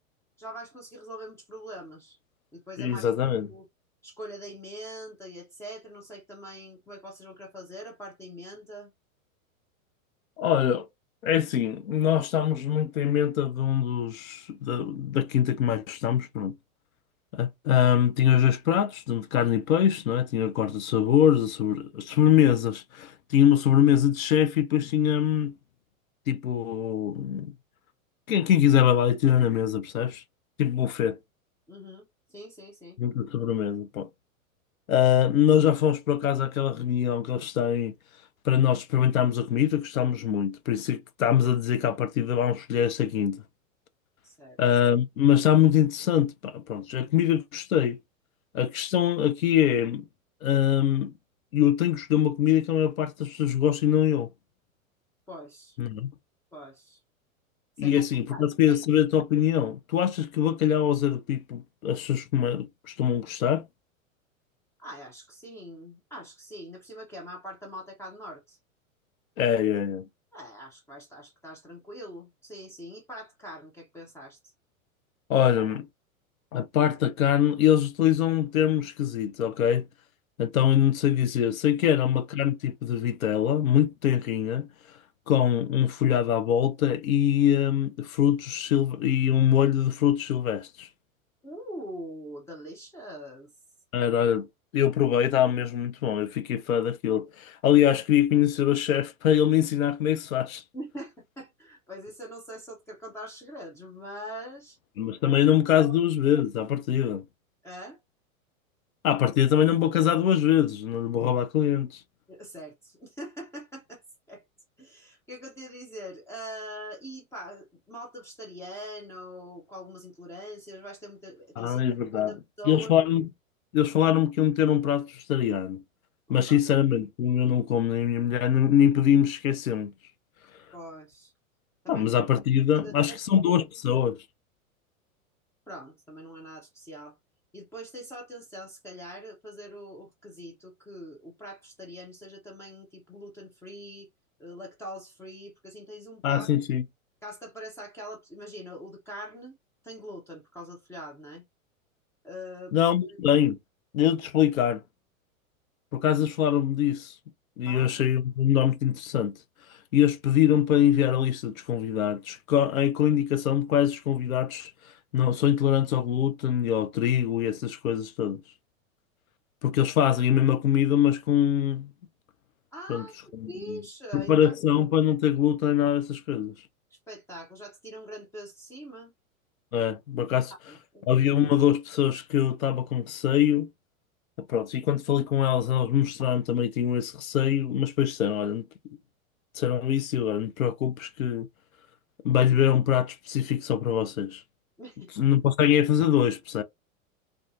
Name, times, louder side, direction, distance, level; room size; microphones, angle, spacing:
voice 1, 0.4-2.2 2.5-3.0 3.4-3.7 4.0-8.9 31.7-33.0 44.2-44.6 55.3-55.8 56.5-57.0 57.8-58.0 58.3-58.8 64.8-68.6 70.3-74.4 91.4-93.5 100.7-104.8 105.3-105.5 105.8-105.9 107.6-108.0 112.3-114.0 114.3-114.4 114.8-122.9 126.3-126.6 130.7-131.3 131.8-132.1 132.7-133.5 135.7-137.2 137.5-144.1 144.4-146.5 147.2-149.5 149.8-151.4 152.2-152.7 153.1-153.2 157.6-158.0 172.7-173.1 173.5-174.5 176.9-179.1 180.7-181.0 194.8-195.1, equal, 5° left, 0.4 m, -43 dB
voice 2, 2.8-3.5 10.4-10.9 11.2-16.6 17.3-25.5 26.3-27.5 28.3-30.2 30.6-31.2 33.0-34.1 34.9-37.9 38.5-43.4 44.6-48.0 48.5-50.0 50.4-51.1 51.5-54.3 55.8-56.1 57.8-63.7 69.4-70.0 75.3-75.9 76.5-79.8 80.4-84.7 85.3-90.9 93.9-94.5 94.7-100.6 105.0-107.2 109.0-112.0 121.6-122.3 122.7-123.3 123.7-125.8 126.3-129.9 131.9-134.2 146.2-146.8 152.7-153.6 153.9-154.8 155.9-157.1 157.6-159.4 159.9-164.7 165.1-168.4 169.6-171.9 172.9-173.0 173.3-173.8 174.1-176.5 179.7-180.5 181.1-183.7 184.5-188.6 189.6-191.5 192.2-194.4 195.2-196.6, left 10 dB, 75° left, 0.6 m, -23 dB
2.5 x 2.4 x 2.4 m
hypercardioid pair, 105°, 42 cm